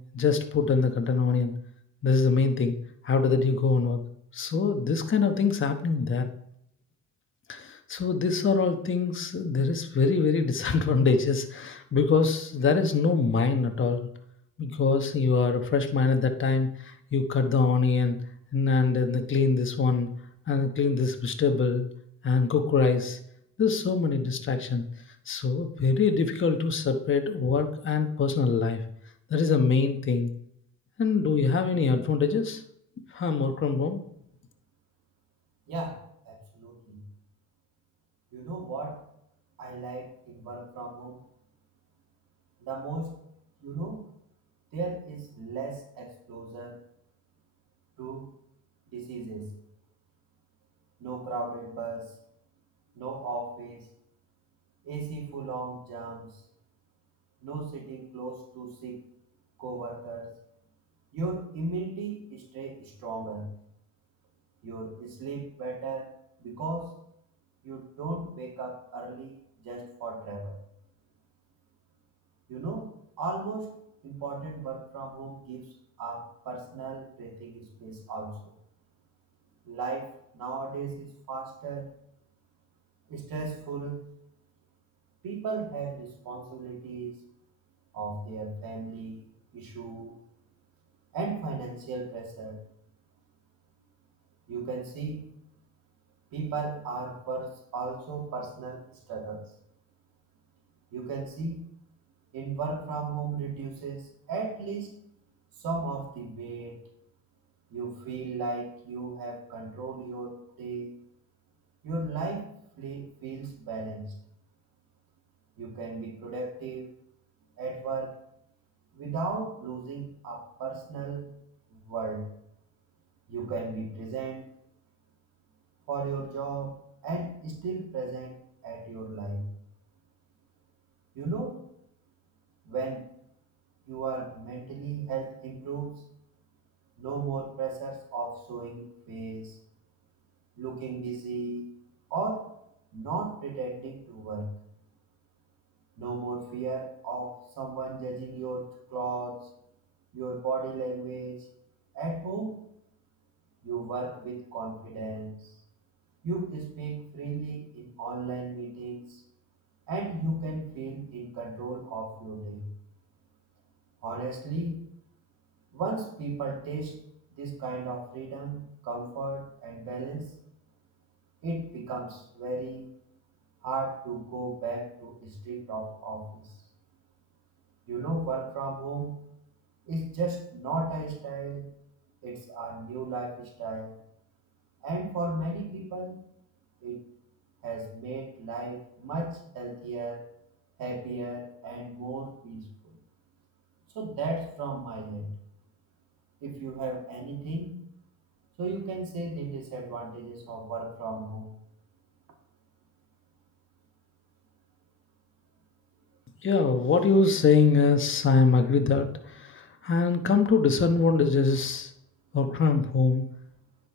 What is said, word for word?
Just put in the cut an onion. This is the main thing. After that, you go and work. So this kind of things happening there. So these are all things. There is very very disadvantages because there is no mind at all. Because you are a fresh mind at that time, you cut the onion and, and then clean this one and clean this vegetable and cook rice. There's so many distractions. So very difficult to separate work and personal life. That is the main thing. And do you have any advantages? Huh, work from home? Yeah, absolutely. You know what I like in work from home? The most, you know, there is less exposure to diseases. No crowded bus, no office, A C full of germs, no sitting close to sick co-workers. Your immunity stay stronger. You sleep better because you don't wake up early just for travel. You know, almost important work from home gives a personal breathing space also. Life nowadays is faster, stressful. People have responsibilities of their family, issue, and financial pressure. You can see people are pers- also personal struggles. You can see in work from home reduces at least some of the weight. You feel like you have control your day. Your life fle- feels balanced. You can be productive at work without losing a personal world. You can be present for your job and still present at your life. You know, when your mentally health improves, no more pressures of showing face, looking busy, or not pretending to work. No more fear of someone judging your clothes, your body language. At home, you work with confidence. You speak freely in online meetings and you can feel in control of your day. Honestly, once people taste this kind of freedom, comfort, and balance, it becomes very hard to go back to strict of office. You know, work from home is just not a style, it's a new lifestyle. And for many people, it has made life much healthier, happier, and more peaceful. So that's from my end. If you have anything, so you can say the disadvantages of work from home. Yeah, what you're saying is I'm agree that. And come to disadvantages work from home.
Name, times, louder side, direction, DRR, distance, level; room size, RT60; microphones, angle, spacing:
voice 1, 0.1-1.5 2.0-2.7 3.0-4.0 4.3-6.3 7.5-14.1 14.6-18.2 18.5-20.1 20.5-21.9 22.2-23.2 23.6-24.8 25.3-28.8 29.3-30.3 31.0-32.6 33.1-34.0 206.4-211.9 212.3-213.2, left 5 dB, 35° left, 6 dB, 1.1 m, -24 dB
voice 2, 35.7-36.0 36.2-37.0 38.3-39.0 39.6-41.2 42.6-43.1 43.6-44.0 44.7-46.7 48.0-48.3 48.9-49.5 51.0-52.1 53.0-53.9 54.8-56.3 57.4-59.0 59.6-60.3 61.1-63.5 64.6-66.1 66.4-66.9 67.6-69.4 69.6-70.5 72.5-72.9 73.2-73.7 74.0-75.7 76.0-78.5 79.6-81.9 83.1-84.0 85.2-87.2 87.9-89.2 89.5-90.2 91.1-92.6 94.5-95.3 96.3-99.4 100.9-101.6 102.3-104.9 105.6-106.8 107.7-110.9 111.8-112.5 112.8-114.1 115.6-116.9 117.6-118.2 118.9-121.3 121.7-122.2 123.3-124.4 125.9-126.8 127.0-129.4 131.1-131.6 132.6-133.0 133.9-136.0 137.0-139.6 140.6-141.7 142.1-142.5 142.9-144.5 146.0-149.5 150.1-151.5 151.9-152.6 153.6-155.5 156.2-159.2 159.9-162.7 164.0-164.8 165.7-167.0 167.4-170.3 171.4-172.9 173.6-176.5 177.9-179.2 179.9-181.7 182.2-184.0 184.8-186.2 186.8-187.0 187.6-190.2 190.8-193.0 193.9-195.3 196.4-197.7 198.6-201.5, right 3 dB, 75° right, 0 dB, 2.3 m, -35 dB
9.8 x 5.2 x 4.7 m, 0.72 s
cardioid pair, 95°, 35 cm